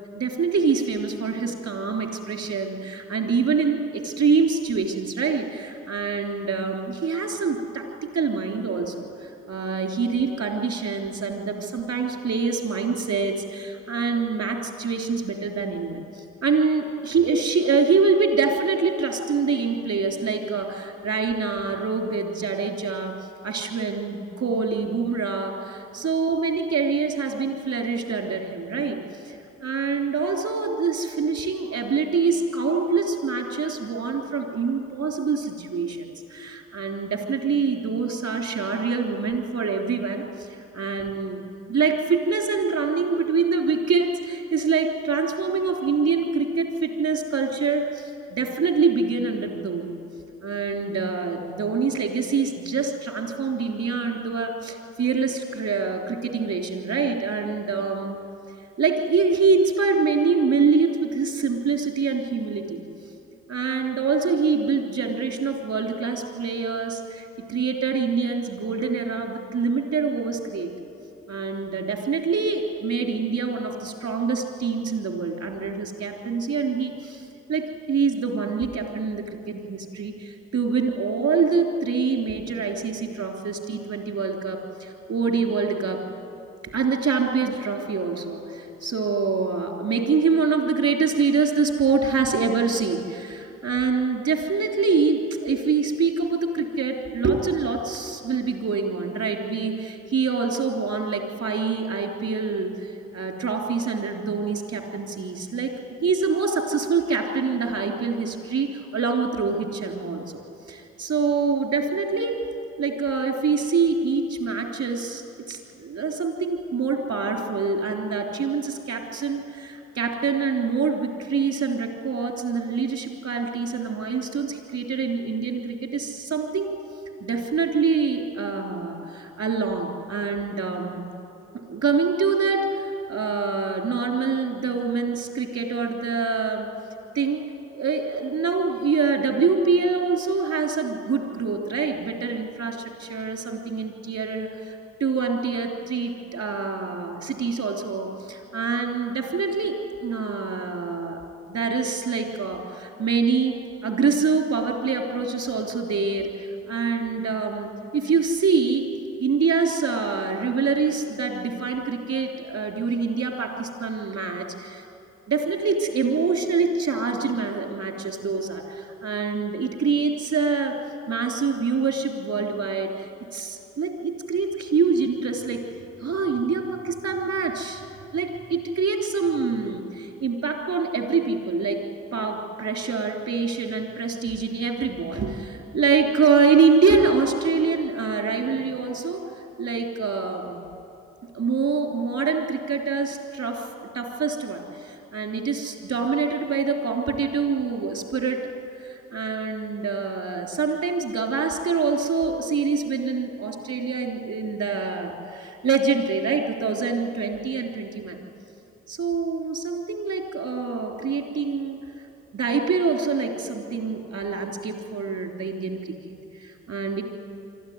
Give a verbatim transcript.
Definitely, he's famous for his calm expression and even in extreme situations, right? And um, he has some tactical mind also. Uh, he read conditions and the, sometimes plays mindsets and match situations better than anyone. And he she, uh, he will be definitely trusting the young players like uh, Raina, Rohit, Jadeja, Ashwin, Kohli, Bumrah. So many careers has been flourished under him, right? And also this finishing abilities, countless matches won from impossible situations. And definitely those are sure real moment for everyone. And like fitness and running between the wickets is like transforming of Indian cricket fitness culture definitely began under Dhoni. And uh, Dhoni's legacy is just transformed India into a fearless cr- uh, cricketing nation, right? And um, like he, he inspired many millions with his simplicity and humility. And also he built generation of world class players. He created Indians golden era with limited overs created, and uh, definitely made India one of the strongest teams in the world under his captaincy. And he like he is the only captain in the cricket history to win all the three major I C C trophies: T twenty World Cup, O D World Cup, and the Champions Trophy also. So, uh, making him one of the greatest leaders the sport has ever seen. And definitely, if we speak about the cricket, lots and lots will be going on, right? We he also won like five I P L uh, trophies under Dhoni's captaincies. Like he's the most successful captain in the I P L history, along with Rohit Sharma also. So definitely, like uh, if we see each matches, it's uh, something more powerful, and the achievements as captain, captain, and more victories and records, and the leadership qualities and the milestones he created in Indian cricket is something definitely uh, along. And um, coming to that uh, normal the women's cricket or the thing. Uh, now, yeah, W P L also has a good growth, right? Better infrastructure, something in tier two and tier three uh, cities also, and definitely uh, there is like uh, many aggressive power play approaches also there. And um, if you see India's uh, rivalries that define cricket uh, during India Pakistan match, definitely it's emotionally charged ma- matches those are, and it creates a massive viewership worldwide. It's like it creates huge interest, like oh, India Pakistan match, like it creates some impact on every people, like power, pressure, passion, and prestige in every ball. Like uh, in Indian Australian uh, rivalry also, like uh, more modern cricketers tough, toughest one, and it is dominated by the competitive spirit. And uh, sometimes Gavaskar also series win in Australia in, in the legendary, right, twenty twenty and twenty-one. So something like uh, creating the I P L also like something a landscape for the Indian cricket, and it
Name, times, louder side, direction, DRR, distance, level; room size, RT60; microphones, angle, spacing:
voice 1, 0.1-23.1 23.4-29.0 29.2-41.4 41.7-49.9 50.4-58.2 58.8-62.8 63.5-70.7 71.3-86.0 86.6-105.7 106.0-110.4 110.7-112.4 112.8-126.7 127.2-131.0 131.5-136.7 137.1-137.5 137.7-151.2 151.5-158.9 159.2-164.8 165.3-170.8 171.1-175.6 176.0-177.8 178.1-181.8 182.1-189.2 189.6-190.6 191.3-198.5 198.8-208.2 208.9-211.8 212.3-217.0, right 5 dB, 55° right, 3 dB, 3.6 m, -25 dB
24.5 x 14.0 x 9.6 m, 2.9 s
supercardioid pair, 50°, 29 cm